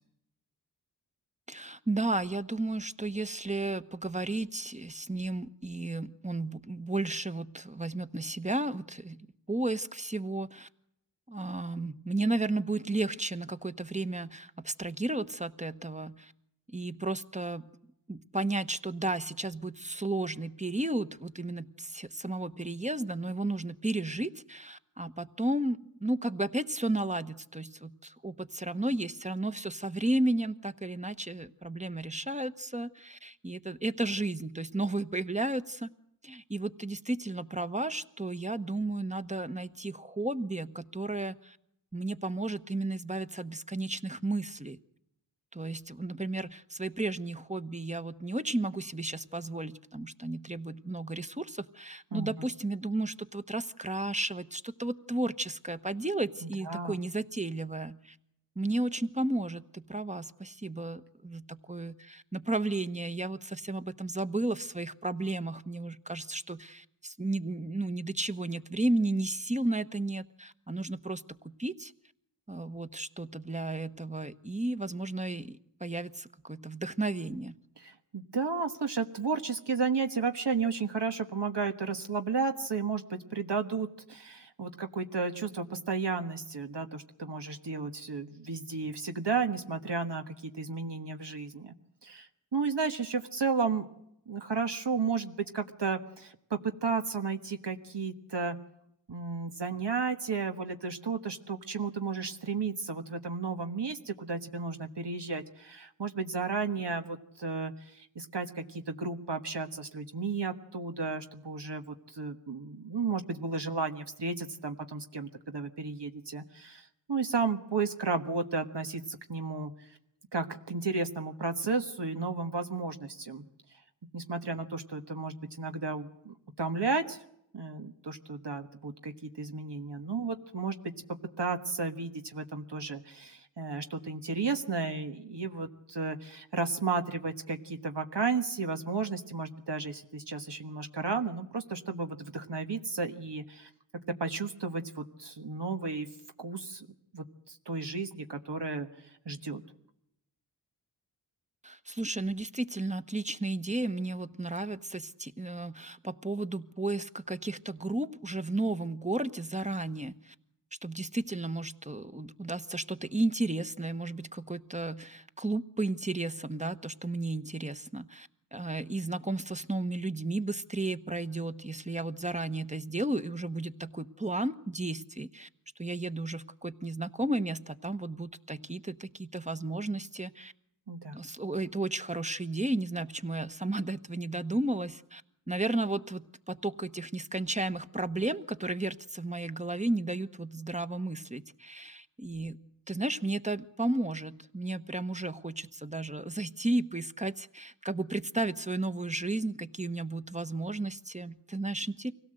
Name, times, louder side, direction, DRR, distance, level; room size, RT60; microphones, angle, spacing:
voice 1, 1.5-9.2 9.5-10.7 11.3-16.3 16.7-17.7 18.1-35.9 36.2-41.6 41.9-44.8 45.5-58.2 58.6-71.9 72.5-77.6 151.6-160.3 160.8-175.5 175.8-180.5 181.1-185.2 185.5-192.6 192.9-202.1, right 2 dB, 15° right, 11 dB, 1.1 m, -33 dB
voice 2, 56.4-57.0 77.8-91.7 92.0-93.9 94.3-98.6 99.1-120.0 120.3-123.4 124.1-127.2 127.5-130.9 131.4-143.7 144.2-146.1 146.4-146.9 147.1-149.6 180.9-181.2, right 4 dB, 70° right, 6 dB, 1.4 m, -33 dB
24.5 x 17.0 x 7.8 m, 0.76 s
wide cardioid pair, 40°, 43 cm